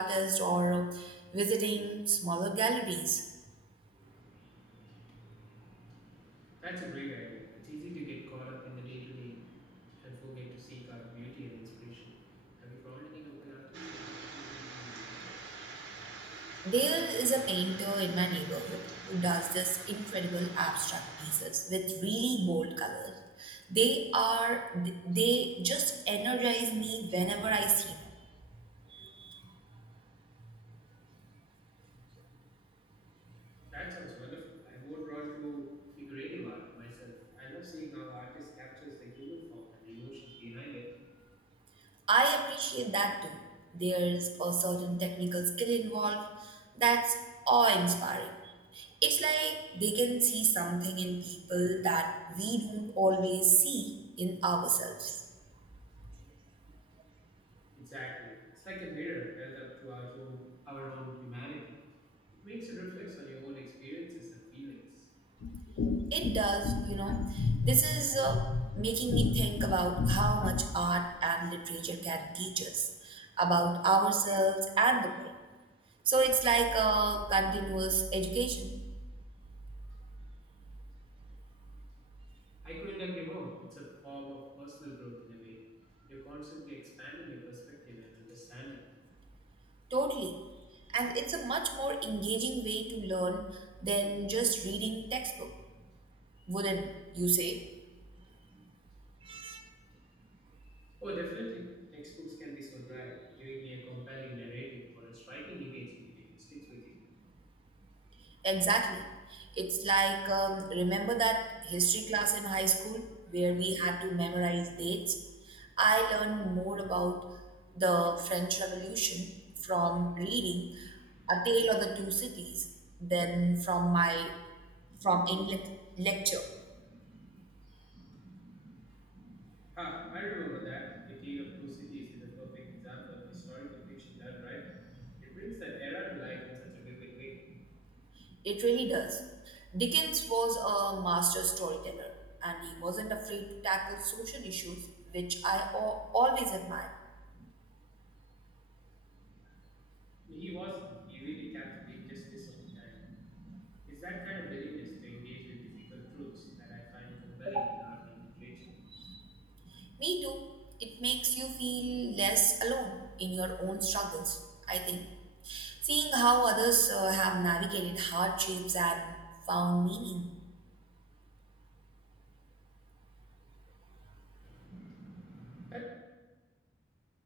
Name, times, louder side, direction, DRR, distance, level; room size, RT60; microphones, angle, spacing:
voice 1, 0.0-3.2 16.6-28.1 28.9-29.4 42.1-43.4 43.7-47.2 47.5-55.2 66.1-68.5 68.8-75.3 76.1-78.7 89.9-90.4 90.9-95.5 96.5-97.6 99.2-99.6 108.4-115.2 115.5-117.3 117.8-119.3 119.6-121.0 121.3-122.6 123.0-124.4 125.0-125.7 126.0-126.5 128.0-128.1 128.6-128.8 129.2-129.4 133.3-133.4 138.4-139.2 139.5-142.1 142.4-144.8 145.1-146.9 152.1-152.2 153.0-153.6 156.7-156.8 157.5-157.7 158.9-159.2 159.7-160.5 160.8-164.4 164.7-165.1 165.4-169.1 169.5-170.3 174.7-175.2 175.5-175.6, right 3 dB, 30° right, 6 dB, 0.3 m, -31 dB
voice 2, 3.9-16.0 28.1-28.3 33.7-41.4 51.2-51.3 56.7-56.8 57.6-65.1 79.8-80.0 80.5-80.6 81.0-81.9 82.6-88.8 90.6-91.0 96.3-96.6 98.1-98.5 99.2-99.6 100.5-107.0 113.3-113.4 117.6-117.8 121.0-121.3 122.6-123.1 124.6-125.1 126.9-137.4 149.4-149.5 150.3-153.0 153.9-158.7 174.3-175.8, equal, 5° left, -10 dB, 1.8 m, -47 dB
sound 1, 13.7-21.4, right 3 dB, 80° right, 0.7 m, -46 dB
sound 2, 65.4-70.8, left 4 dB, 80° left, 0.3 m, -32 dB
5.9 x 5.6 x 2.9 m, 1.2 s
head